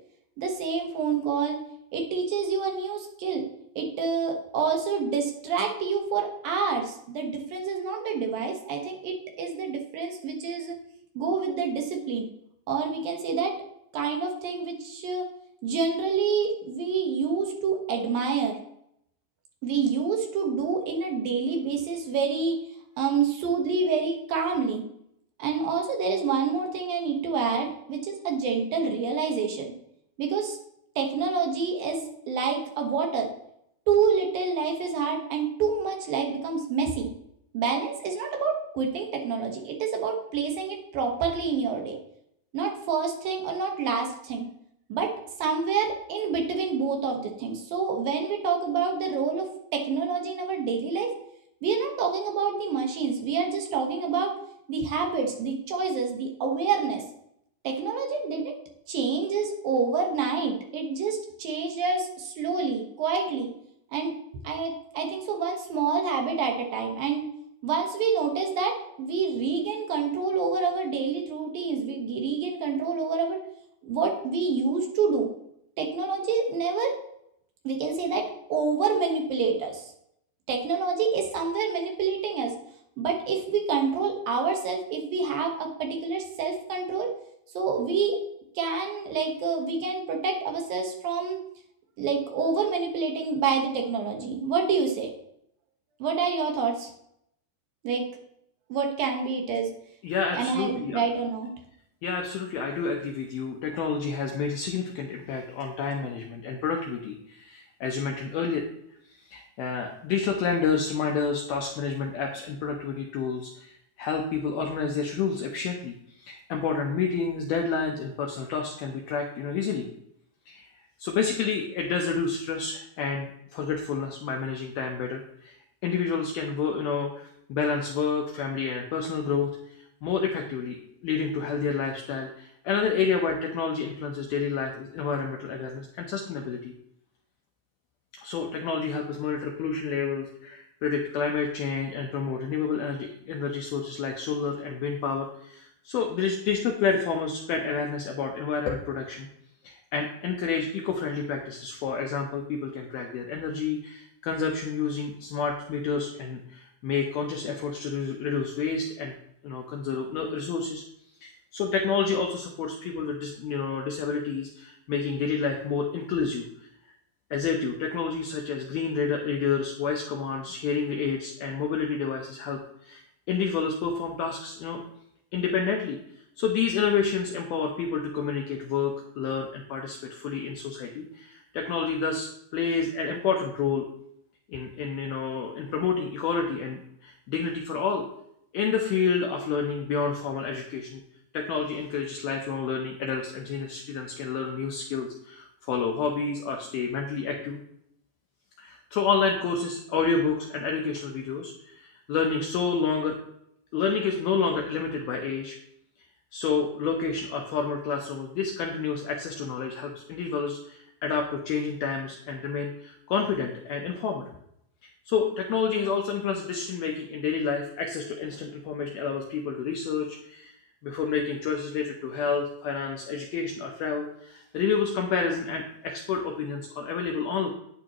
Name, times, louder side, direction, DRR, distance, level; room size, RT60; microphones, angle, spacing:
voice 1, 0.4-1.6 1.9-3.4 3.8-10.8 11.1-12.3 12.7-13.6 13.9-15.3 15.6-18.6 19.6-22.6 23.0-24.8 25.4-29.7 30.2-30.6 31.0-33.3 33.9-37.1 37.5-42.0 42.5-44.5 44.9-45.1 45.4-51.1 51.6-54.4 54.7-57.0 57.6-58.6 58.9-63.5 63.9-64.2 64.4-67.3 67.6-73.4 73.8-75.3 75.8-77.0 77.6-79.9 80.5-82.6 83.0-87.1 87.5-88.2 88.6-91.4 92.0-95.1 96.0-96.9 97.8-98.1 98.7-99.7 100.3-101.5, right 5 dB, 65° right, 2 dB, 2.5 m, -27 dB
voice 2, 100.0-101.0 102.0-108.7 109.3-119.9 120.5-120.7 121.0-125.6 125.8-136.7 138.1-149.3 149.6-159.1 159.4-160.8 161.2-166.4 167.3-172.6 172.9-173.0 173.3-174.8 175.3-176.0 176.4-183.9 184.5-188.0 188.5-191.0 191.3-197.6 198.6-203.2 203.7-205.6 206.3-214.3 214.8-220.5 220.8-227.5, left 5 dB, 80° left, 2 dB, 2.2 m, -29 dB
11.0 x 9.1 x 3.0 m, 0.73 s
omnidirectional pair, 5.4 m